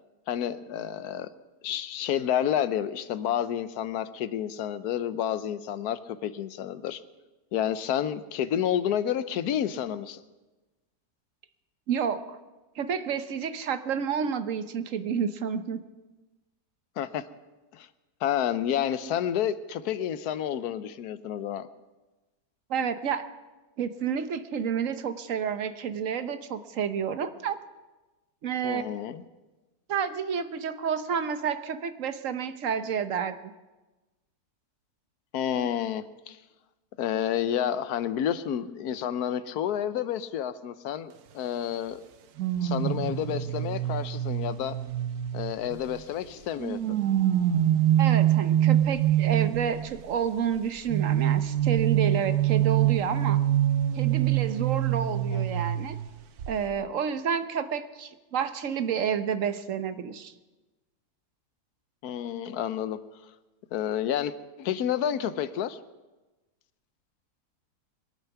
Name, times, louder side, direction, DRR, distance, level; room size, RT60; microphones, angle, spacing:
voice 1, 0.3-1.3 1.6-7.0 7.5-10.2 17.0-17.2 17.7-17.9 18.2-21.7 28.6-29.2 35.3-36.4 37.0-42.0 42.6-44.8 45.3-47.0 55.3-55.4 62.0-63.0 63.7-65.8, left 10 dB, 80° left, 13 dB, 1.3 m, -30 dB
voice 2, 11.9-12.4 12.8-15.8 22.7-23.3 23.8-27.6 28.4-28.8 29.9-33.5 48.0-53.4 53.9-56.0 56.5-60.3, right 7 dB, 60° right, 10 dB, 1.1 m, -30 dB
sound 1, 42.4-46.0 46.6-49.9 50.9-56.1 56.4-56.7, right 12 dB, 80° right, 1.3 m, -25 dB
24.0 x 9.0 x 5.9 m, 1.1 s
omnidirectional pair, 1.6 m